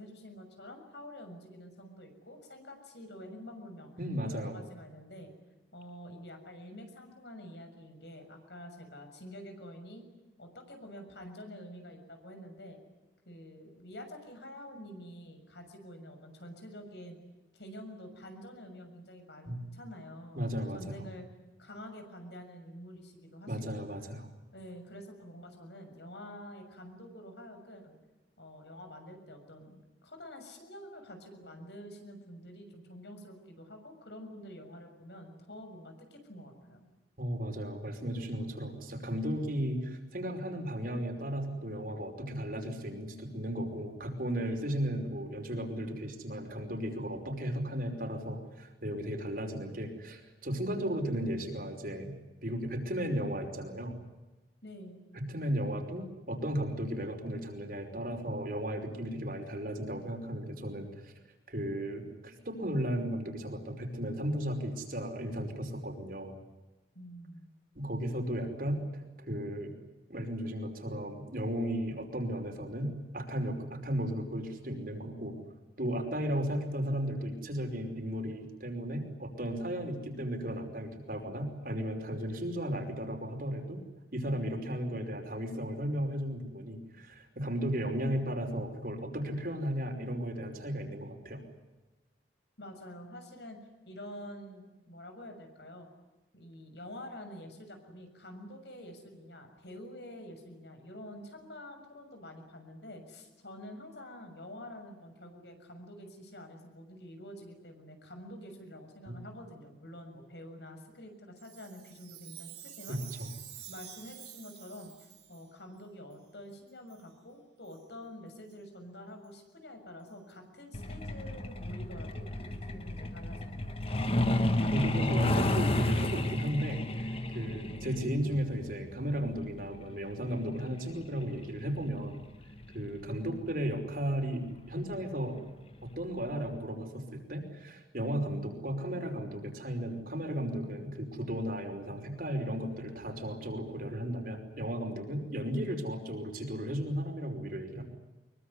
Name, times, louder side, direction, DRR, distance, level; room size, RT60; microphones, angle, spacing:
voice 1, 0.0-3.9 4.2-5.3 5.7-10.1 10.4-12.8 13.2-17.2 17.5-20.4 20.7-21.2 21.6-23.8 24.5-27.9 28.4-36.9 54.6-55.0 66.9-67.5 92.6-95.9 96.3-113.0 113.7-114.9 115.3-124.2, equal, 70° left, 6 dB, 6.6 m, -48 dB
voice 2, 4.0-4.6 19.5-19.6 20.3-20.9 23.5-24.3 37.2-52.1 52.4-53.9 55.1-61.1 61.5-66.3 67.8-68.9 69.2-69.7 70.1-75.4 75.8-83.8 84.1-91.4 109.1-109.2 112.9-113.3 123.9-124.2 124.7-132.2 132.7-135.4 135.8-147.8, equal, 50° right, 3 dB, 5.2 m, -35 dB
Chime, 111.4-115.5 116.1-116.2 116.9-117.1 117.6-117.8 118.5-118.6 119.2-119.3 120.1-120.2, right 12 dB, 75° right, 6.1 m, -49 dB
Truck, 120.7-133.0 134.3-134.4 134.8-135.0 135.4-135.7 136.0-136.1 136.5-136.6, left 1 dB, 30° left, 1.6 m, -32 dB
24.5 x 23.0 x 9.8 m, 1.1 s
head